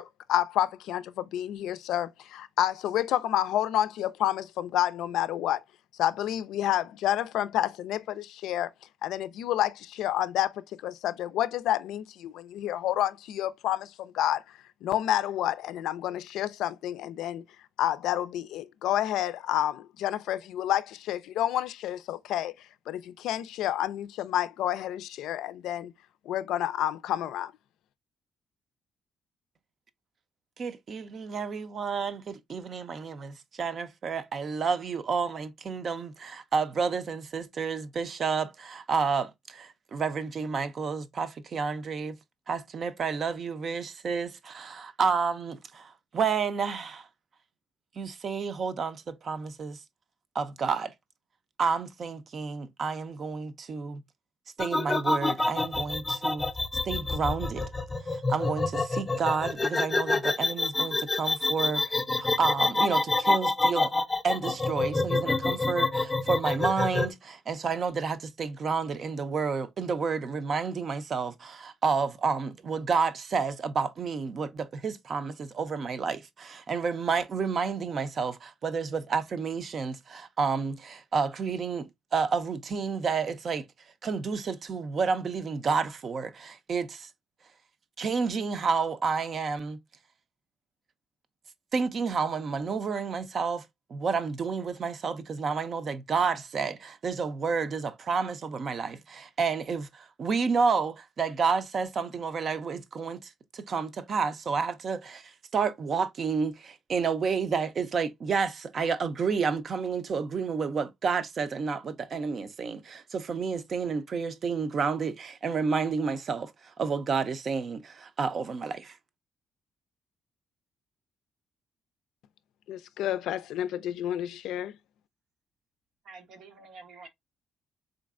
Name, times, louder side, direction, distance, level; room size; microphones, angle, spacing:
voice 1, 0.0-5.6 6.0-8.7 9.0-14.4 14.8-17.5 17.8-22.5 22.9-25.9 26.3-27.5 122.7-124.8, left 12 dB, 85° left, 0.3 m, -29 dB
voice 2, 30.6-42.1 42.5-47.1 48.0-49.8 50.3-50.9 51.6-54.0 54.6-56.5 56.9-57.7 58.1-63.9 64.2-83.7 84.0-87.1 88.0-89.8 91.7-119.0, right 5 dB, 50° right, 0.6 m, -30 dB
sound 1, 54.6-67.1, left 2 dB, 20° left, 0.5 m, -27 dB
voice 3, 126.0-127.1, right 3 dB, 75° right, 0.9 m, -48 dB
3.8 x 3.2 x 2.4 m
cardioid pair, 90°, 0 cm